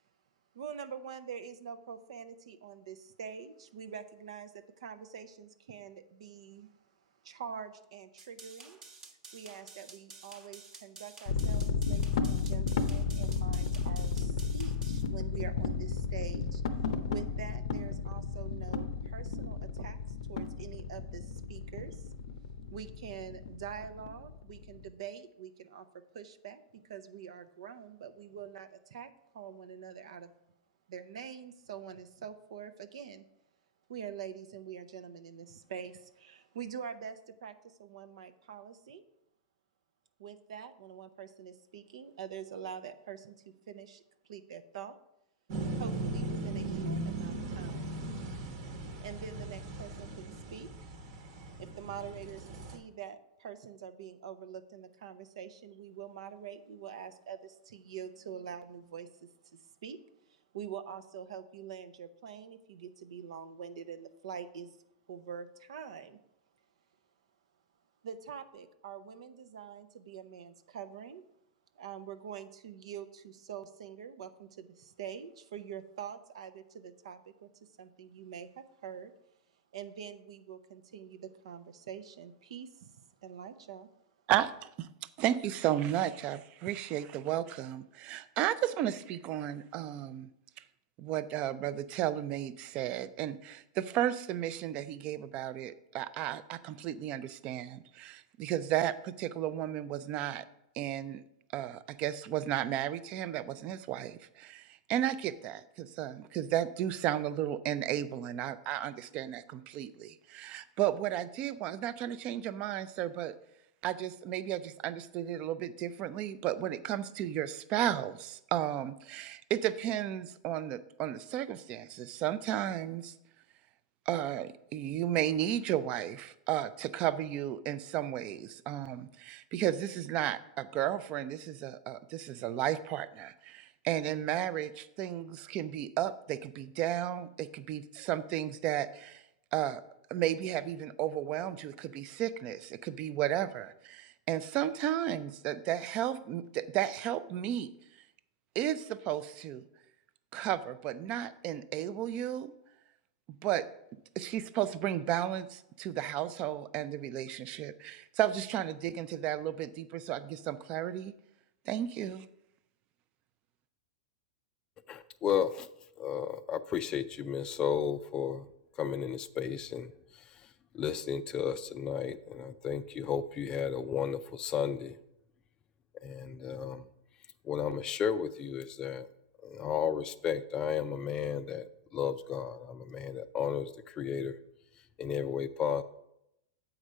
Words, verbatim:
Rule number one, there is no profanity on this stage. We recognize that the conversations can be charged and triggering. We ask that we always conduct ourselves, ladies and gentlemen, and mind our speech when we are on this stage. With that, there's also no personal attacks towards any of the speakers. We can dialogue, we can debate, we can offer pushback because we are grown, but we will not attack, call one another out of their names, so on and so forth. Again, we are ladies and we are gentlemen in this space. We do our best to practice a one mic policy. With that, when one person is speaking, others allow that person to finish, complete their thought, hopefully within a short amount of time. And then the next person can speak. If the moderators see that persons are being overlooked in the conversation, we will moderate. We will ask others to yield to allow new voices to speak. We will also help you land your plane if you get to be long-winded and the flight is over time. The topic, are women designed to be a man's covering? Um, we're going to yield to Soul Singer. Welcome to the stage for your thoughts either to the topic or to something you may have heard. And then we will continue the conversation. Peace and light, y'all. I, thank you so much. I appreciate the welcome. I just want to speak on um, what uh, Brother Tellermaid said. And the first submission that he gave about it, I, I, I completely understand. Because that particular woman was not in, uh, I guess, was not married to him. That wasn't his wife. And I get that, because uh, because that do sound a little enabling. I, I understand that completely. But what I did want, I'm not trying to change your mind, sir, but I just, maybe I just understood it a little bit differently. But when it comes to your spouse, um, it depends on the on the circumstances. Sometimes uh, you may need your wife uh, to cover you in some ways, um, because this is not a girlfriend. This is a, a this is a life partner. And in marriage, things can be up, they could be down. It could be some things that uh, maybe have even overwhelmed you. It could be sickness. It could be whatever. And sometimes that that help that, that help meet is supposed to cover, but not enable you. But she's supposed to bring balance to the household and the relationship. So I was just trying to dig into that a little bit deeper so I can get some clarity. Thank you. Well, uh, I appreciate you, Miss Soul, for coming into space and listening to us tonight. And I thank you. Hope you had a wonderful Sunday. And um, what I'm going to share with you is that, in all respect, I am a man that loves God. I'm a man that honors the Creator in every way possible.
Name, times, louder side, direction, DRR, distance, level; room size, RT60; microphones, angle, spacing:
voice 1, 0.5-6.7 7.2-8.8 9.3-16.6 17.1-20.0 20.3-22.1 22.7-25.9 26.1-30.3 30.9-33.2 33.9-39.0 40.2-43.3 43.7-44.0 44.3-45.0 45.8-47.9 49.0-50.9 51.6-59.3 59.8-60.0 60.3-64.7 65.1-66.2 68.0-71.2 71.8-79.1 79.7-83.9, right 8 dB, 85° right, 10 dB, 0.6 m, -45 dB
sound 1, 8.2-15.0, right 4 dB, 20° right, 0.9 m, -52 dB
sound 2, 11.3-24.9, left 6 dB, 80° left, 0.6 m, -33 dB
sound 3, 45.5-52.8, right 2 dB, 60° right, 1.2 m, -38 dB
voice 2, 85.2-90.3 91.0-100.4 100.7-101.2 101.5-113.3 113.8-123.1 124.1-139.2 139.5-139.8 140.1-147.7 148.5-149.6 150.3-152.5 153.3-153.6 154.2-161.1 161.7-162.2, right 12 dB, 35° right, 15 dB, 0.4 m, -33 dB
voice 3, 164.9-165.7 166.0-168.5 168.8-169.9 170.7-175.0 176.0-176.8 177.4-179.1 179.4-184.4 185.0-185.8, left 8 dB, 25° left, 13 dB, 0.3 m, -33 dB
7.9 x 4.9 x 5.4 m, 0.83 s
supercardioid pair, 140°, 3 cm